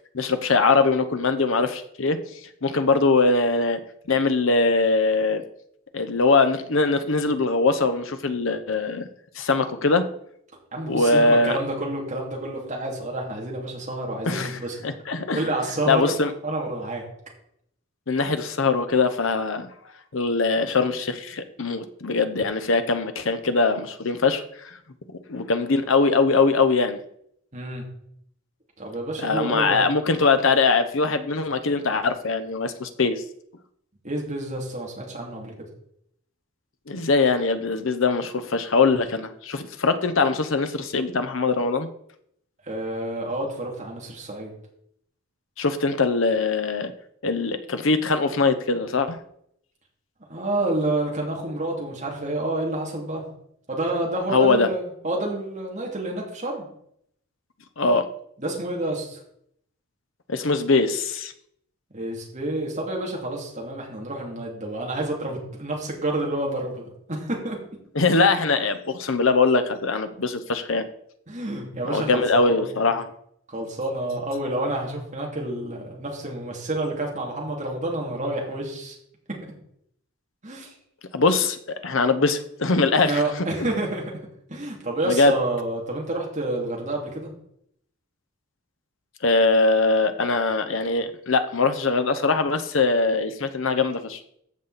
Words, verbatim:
نشرب شاي عربي وناكل مندي وما اعرفش ايه. ممكن برضو آه، نعمل آه، اللي هو نت- نت- ننزل بالغواصه ونشوف ال- آه، السمك وكده. يا عم بص، و سيبك من الكلام ده كله، الكلام ده كله بتاع عيال صغيره. احنا عايزين يا باشا سهر وعايزين نتبسط. قول لي على لا السهر بص، وانا ببقى معاك. من ناحيه السهر وكده ف ال- شرم الشيخ موت بجد يعني، فيها كام مكان كده مشهورين فشخ وجامدين قوي قوي قوي قوي يعني. امم طب يا باشا آه، حلو قوي مع- ده. ممكن تبقى انت عارف في واحد منهم اكيد انت عارفه يعني، هو اسمه سبيس. ايه سبيس ده؟ لسه ما سمعتش عنه قبل كده. ازاي يعني يا ابني؟ سبيس ده مشهور فشخ. هقول لك، انا شفت اتفرجت انت على مسلسل نسر الصعيد بتاع محمد رمضان؟ اه اه، اتفرجت على نسر الصعيد. شفت انت ال ال كان في اتخانقوا في نايت كده صح؟ اه، اللي كان اخو مراته ومش عارف ايه. اه، ايه اللي حصل بقى؟ هو ده ده هو ده هو ده. ال- هو ده النايت اللي هناك في شرم؟ اه ده اسمه ايه ده يا اسطى؟ اسمه سبيس. إيه سبيس؟ طب يا باشا خلاص تمام، احنا نروح النايت ده بقى. انا عايز اضرب الد- نفس الجارد اللي هو ضربه ده. لا احنا اقسم بالله بقول لك انا اتبسط فشخ يعني. يا هو باشا جامد قوي خلصانه. بصراحة. خلصانه قوي. لو انا هشوف هناك ال... نفس الممثله اللي كانت مع محمد رمضان، انا رايح وش. بص احنا هنتبسط من الاخر. آه. طب يا بجد. اسطى، طب انت رحت الغردقه قبل كده؟ اه انا يعني لا ما رحتش الغردقة صراحة، بس آه، سمعت انها جامدة فشخ.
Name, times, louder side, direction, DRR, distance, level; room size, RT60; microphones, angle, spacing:
voice 1, 0.1-2.2 2.6-3.8 4.1-5.4 5.9-9.1 9.4-10.0 10.9-11.6 14.3-15.5 15.9-16.3 18.1-19.7 20.1-24.8 25.3-27.0 29.2-33.2 36.9-41.9 45.6-46.9 47.2-49.2 54.3-54.7 57.8-58.1 60.3-61.3 68.0-70.9 71.9-73.0 81.1-83.1 85.1-85.3 89.2-94.2, left 3 dB, 65° left, 10 dB, 0.8 m, -22 dB
voice 2, 10.7-14.8 15.3-16.2 16.4-17.1 27.5-27.9 28.8-29.8 34.0-35.5 42.6-44.5 50.3-53.2 53.7-56.6 58.4-59.2 61.9-67.8 71.3-72.8 73.5-78.9 80.4-80.7 83.0-84.2 84.5-87.3, right 2 dB, 35° right, -1 dB, 2.7 m, -29 dB
14.5 x 5.6 x 4.2 m, 0.71 s
head